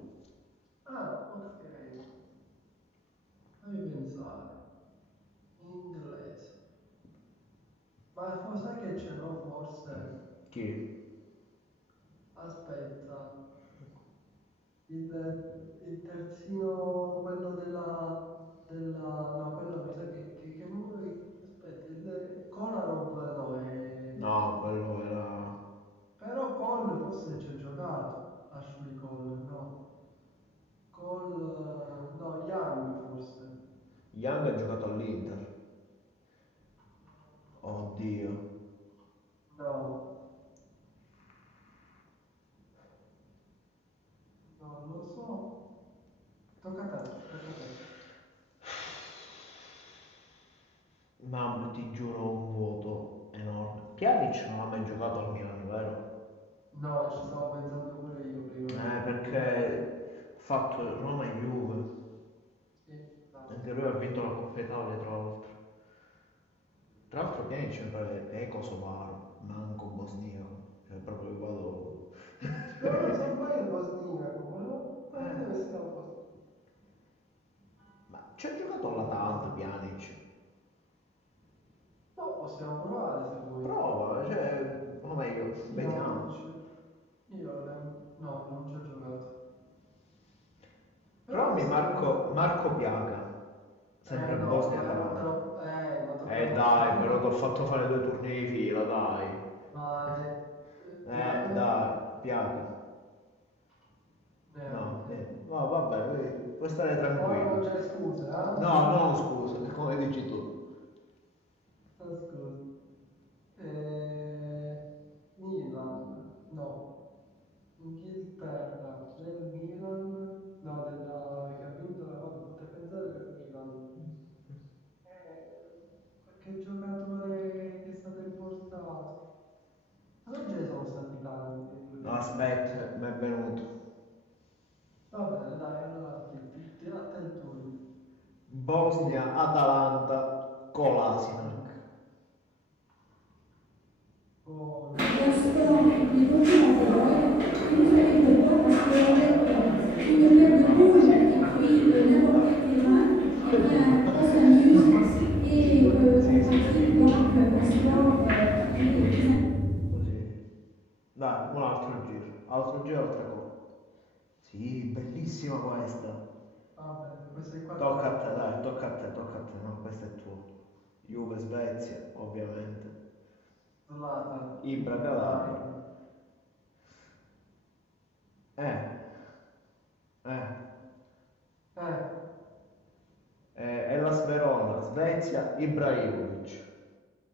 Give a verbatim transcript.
Ah, ok. Fammi pensare. Inglese. Ma fo- sai che ce l'ho forse? Chi? Aspetta. Il, il terzino, quello della, della... No, quello mi sa che... che, che mo- aspetta, il Kolarov no, è No, terzino. quello era... Però Cole forse ci ha giocato. Ashley Cole, no. Cole... eh, no, Young forse. Young ha giocato all'Inter. Oddio. No, non lo so. Tocca a te, tocca a te. Mamma, ti giuro, ho un vuoto enorme. Pjanic non ha mai giocato al Milan, vero? No, ci stavo pensando pure io prima Eh, di, di perché ha dirtelo. fatto Roma e Juve. Sì, Anche esatto. lui ha vinto la Coppa Italia, tra l'altro. Tra l'altro Pjanic mi pare che è kosovaro, manco bosniaco. Cioè, proprio io vado... No, se non sbaglio è bosniaco, però non Eh, deve sia bosniaco. ma ci ha giocato all'Atalanta Pjanic. No, possiamo provare se vuoi. Prova, cioè, o meglio, vediamo. Pjanic. Io le... No, non ci ho giocato. Però Però mi marco quest'anno... Marco Piaga, Eh sempre no, ma non te Bosnia-Atalanta. lo... Eh, non te lo Eh potevo dai, però ti ho fatto fare due turni di fila, dai. Ma è... Eh, Piaga? dai, Piaga. No, Neanche. niente. No, va bene, vedi, puoi stare Ora tranquillo. non c'è scuse, eh? No, no, scusa, come dici tu. Ah, scusa. Eh, Milan. No. Inghilterra. Del Milan. No, della... che ha vinto la... Vabbè, potrei pensare per Milan. Eh, qualche giocatore che è stato importato. Ma non ce ne sono stati tanti in No, Inghilterra. aspetta, mi è venuto. Va bene, dai, allora ti, ti, ti- a te il turno. Bosnia-Atalanta, Kolasinac. La Cola. scuola di continuatore riferito poco scuole in the pool qui n'importe quel et bien on s'amuse et euh, on pratique donc un sport euh, qui est très Così. Dai, un altro giro. Altro giro, altra cosa. Sì, bellissima questa. Va bene, queste qua te le Tocca a te, faccio dai, io. tocca a te, tocca a te. No, questo è tuo. Juve, Svezia, ovviamente. Zlatan. Ibra Calabria. Dai. Eh, eh. Eh, Eh, Hellas Verona, Svezia, Ibrahimovic.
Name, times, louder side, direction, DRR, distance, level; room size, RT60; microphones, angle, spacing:
voice 1, 0.9-2.0 3.6-4.6 5.6-6.5 8.1-10.1 12.3-13.3 14.9-18.1 18.7-21.2 21.4-24.2 26.2-28.1 28.5-29.7 30.9-33.6 37.1-37.3 39.5-39.9 44.6-45.4 46.6-47.7 56.7-59.7 62.9-63.0 63.3-63.5 66.9-67.0 72.8-74.8 75.1-76.1 77.8-77.9 78.9-79.6 82.2-83.7 85.7-86.5 87.3-89.2 91.3-92.3 94.1-97.2 99.7-100.3 100.8-101.6 104.5-105.3 107.1-108.9 112.0-112.6 113.6-114.8 115.4-116.8 117.8-120.3 120.6-123.8 125.0-125.7 126.3-129.0 130.3-132.5 135.1-137.7 138.9-139.2 141.4-141.6 144.5-146.0 146.8-147.9 149.1-151.3 156.4-156.7 159.0-159.4 161.4-161.9 166.8-168.4 173.9-175.7 181.7-182.0, equal, 5° right, -9 dB, 0.9 m, -38 dB
voice 2, 24.2-25.5 34.1-35.4 37.6-38.4 47.4-48.1 48.6-50.1 51.2-53.0 53.3-56.0 58.7-59.8 60.4-61.8 63.5-65.3 67.1-69.2 69.4-70.5 70.9-73.1 75.1-75.4 78.1-80.1 83.6-86.2 91.3-93.2 94.1-95.2 96.3-99.4 101.0-101.9 102.2-102.7 104.7-107.6 108.6-110.4 124.0-124.1 124.5-124.6 132.0-133.6 138.5-140.3 140.7-141.7 150.6-152.0 152.3-155.4 155.8-156.0 156.2-157.9 159.9-160.3 161.2-163.4 164.5-166.2 167.8-170.4 171.1-172.8 174.6-175.6 178.6-178.8 179.1-179.3 180.2-180.5 183.6-186.7, left 2 dB, 35° left, 1 dB, 0.4 m, -32 dB
sound 1, 144.9-159.3, right 1 dB, 50° right, 1.2 m, -21 dB
sound 2, 155.0-160.1, equal, 25° right, 0.7 m, -29 dB
3.3 x 2.2 x 3.6 m, 1.5 s
head